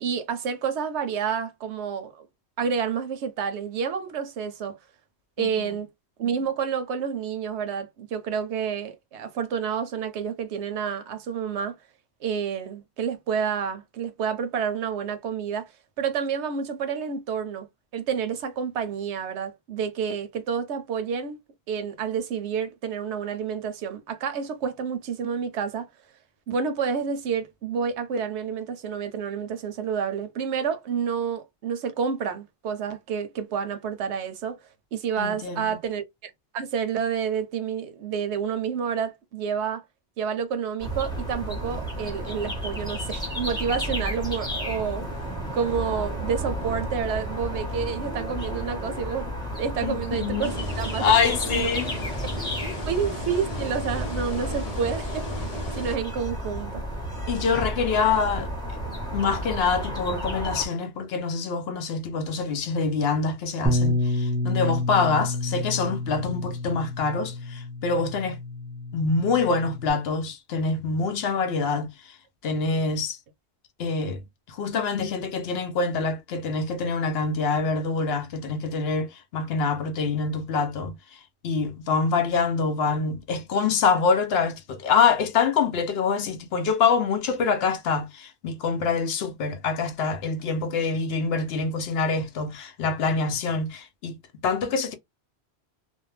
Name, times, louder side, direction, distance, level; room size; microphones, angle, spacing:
voice 1, 0.0-2.3 2.6-4.8 5.4-5.9 6.2-11.8 12.2-15.7 16.0-17.7 17.9-21.4 21.7-25.9 26.5-34.6 34.9-39.8 40.2-45.1 45.5-49.3 49.6-51.0 51.4-51.7 52.9-55.3 55.8-56.8, right 7 dB, 90° right, 0.9 m, -29 dB
voice 2, 35.2-35.8 49.8-50.5 51.0-51.9 57.3-58.5 59.1-68.4 68.9-71.9 72.4-73.2 73.8-74.2 74.5-80.9 81.4-94.2 94.4-94.9, left 5 dB, 70° left, 0.8 m, -25 dB
sound 1, 40.8-60.7, equal, 5° left, 1.0 m, -32 dB
sound 2, 50.4-56.0, left 1 dB, 40° left, 0.7 m, -35 dB
Bass guitar, 63.6-69.9, left 2 dB, 15° right, 0.5 m, -29 dB
2.6 x 2.1 x 3.1 m
omnidirectional pair, 1.1 m